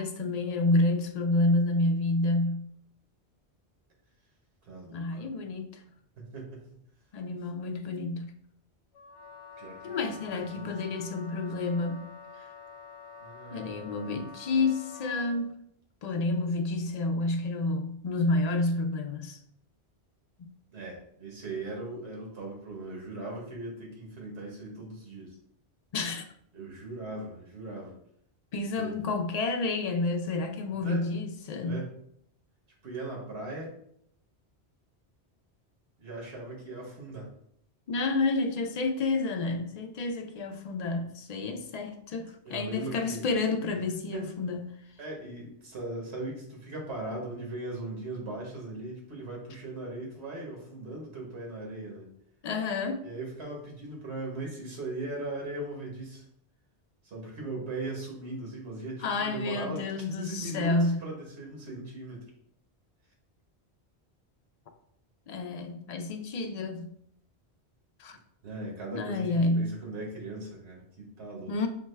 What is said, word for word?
também eram grandes problemas na minha vida. Tá louco. Ai, bonito. Animal muito bonito. Pior O que que mais será que poderia ser um problema? Areia movediça. Pô, areia movediça eu acho que era o- um dos maiores problemas. É, esse aí era o, era o top problema. Eu jurava que eu ia ter que enfrentar isso aí todos os dias. Eu jurava, jurava. Pisa em Tipo, qualquer areia, né? Será que é né? movediça? É. Tipo, ia na praia, já achava que ia afundar. Não, não, já tinha certeza, né? Certeza que ia afundar. Isso aí é certo. Eu Ainda lembro ficava que. esperando pra ver se ia afundar. É, e sa- sabe que se tu fica parado onde vem as ondinhas baixas ali, tipo, ele vai puxando a areia e tu vai afundando teu pé na areia, né? E Aham. aí eu ficava pedindo pra minha mãe se isso aí era areia movediça. Só porque meu pé ia sumindo, assim, mas ia, tipo, Ai, meu demorava Deus do quinze céu. minutos pra descer um centímetro. É, faz sentido. É, cada coisa que Ai, a gente ai. pensa quando é criança, cara, que tá louco. Hum.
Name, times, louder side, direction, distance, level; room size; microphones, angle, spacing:
voice 1, 0.0-2.7 4.9-5.7 7.1-8.3 9.8-12.1 13.5-15.6 16.0-19.4 20.4-20.5 25.9-26.3 28.5-31.8 37.9-44.7 52.4-53.0 59.0-61.1 65.3-66.9 68.0-68.2 68.9-69.7 71.5-71.7, left 2 dB, 55° left, 0.4 m, -29 dB
voice 2, 4.6-5.2 6.2-6.6 9.6-11.0 13.2-13.8 20.7-25.3 26.5-28.0 28.8-28.9 30.7-31.1 31.6-31.9 32.8-33.6 36.0-37.3 42.4-43.2 44.1-44.3 45.0-52.1 53.0-56.2 57.0-62.2 68.4-71.5, right 2 dB, 80° right, 1.4 m, -39 dB
Wind instrument woodwind instrument, 8.9-15.5, left 4 dB, 80° left, 0.9 m, -48 dB
5.7 x 2.2 x 3.2 m
omnidirectional pair, 1.1 m